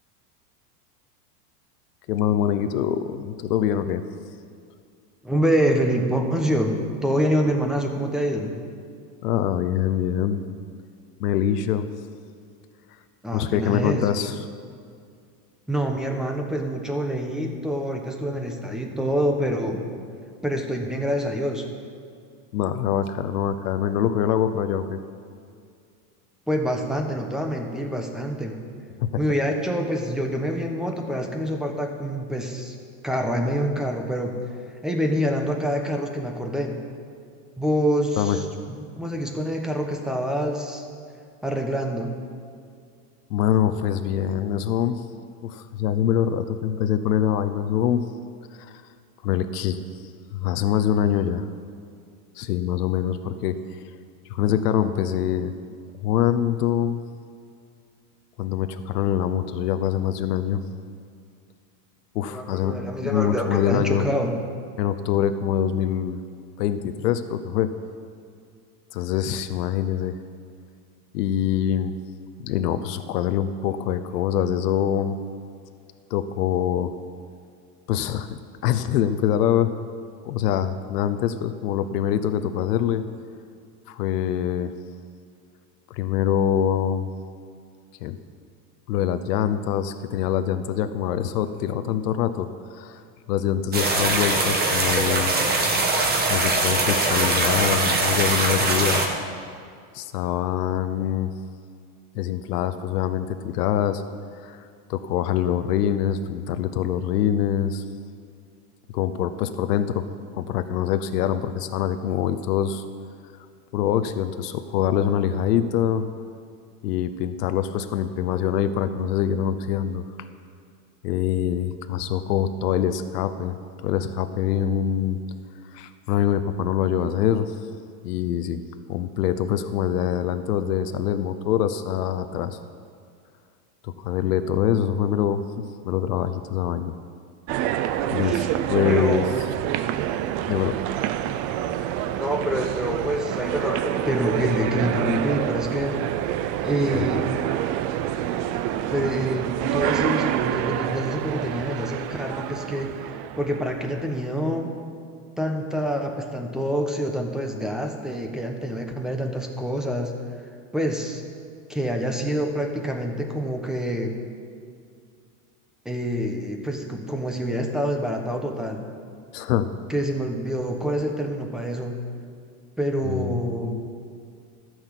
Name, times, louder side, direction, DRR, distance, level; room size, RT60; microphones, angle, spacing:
voice 1, 2.1-4.0 9.2-10.4 11.2-11.8 13.3-14.4 22.5-25.0 29.0-29.1 38.2-38.4 43.3-45.0 45.4-48.0 48.6-48.8 49.2-49.8 50.3-51.4 52.4-53.6 54.3-55.5 56.0-57.0 58.4-60.6 62.1-64.0 64.8-66.2 66.6-67.7 68.9-70.1 71.1-72.0 72.4-75.2 76.1-76.9 77.9-79.7 80.2-83.0 83.9-84.7 85.9-87.1 88.0-88.2 88.9-93.0 93.3-95.3 96.3-99.0 99.9-101.3 102.1-104.0 104.3-107.8 108.9-110.0 110.4-112.8 113.7-116.0 116.8-120.0 121.0-123.6 123.8-125.2 125.7-127.5 128.0-128.6 128.9-132.6 133.8-135.4 135.8-136.9 138.1-139.2 140.5-140.8 146.9-147.1 169.3-169.7 173.0-173.8, left 10 dB, 85° left, 10 dB, 0.8 m, -24 dB
voice 2, 5.2-6.8 7.0-8.5 13.2-14.0 15.7-19.9 20.4-21.6 26.5-28.6 29.2-32.7 33.0-34.3 34.8-36.8 37.6-40.8 41.4-42.1 62.3-64.3 138.0-138.6 138.8-139.3 142.1-146.0 146.6-147.2 148.9-154.7 155.4-160.1 160.7-161.2 161.7-164.2 165.8-168.8 169.9-172.0 172.8-173.8, equal, ahead, 2 dB, 1.1 m, -26 dB
sound 1, 93.7-99.1, right 2 dB, 20° right, 1.5 m, -22 dB
sound 2, 137.5-154.1, right 12 dB, 40° right, 0.5 m, -27 dB
13.0 x 6.4 x 8.1 m, 2.3 s
supercardioid pair, 140°, 46 cm